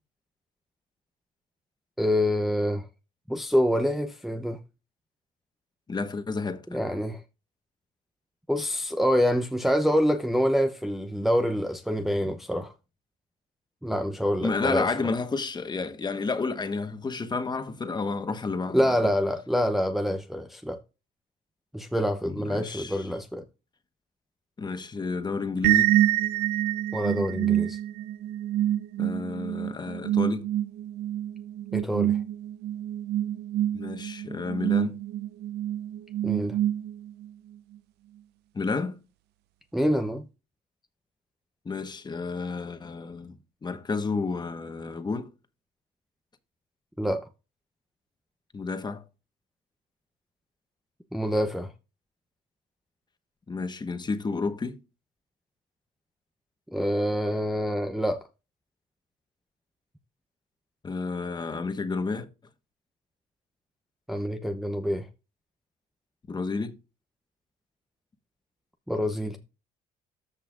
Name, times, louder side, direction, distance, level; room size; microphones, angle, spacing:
voice 1, 2.0-2.9 3.3-4.6 6.7-7.2 8.5-12.7 13.8-14.9 18.7-20.8 21.7-23.4 26.9-27.8 31.7-32.2 36.2-36.6 39.7-40.3 47.0-47.3 51.1-51.7 56.7-58.2 64.1-65.1 68.9-69.4, equal, ahead, 0.7 m, -26 dB
voice 2, 5.9-6.8 14.4-18.9 22.3-23.1 24.6-25.9 29.0-30.5 33.7-34.9 38.5-39.0 41.6-45.3 48.5-49.0 53.5-54.8 60.8-62.2 66.3-66.7, left 4 dB, 25° left, 1.2 m, -31 dB
sound 1, 25.6-37.3, right 12 dB, 80° right, 0.6 m, -27 dB
13.5 x 5.6 x 2.4 m
cardioid pair, 110°, 17 cm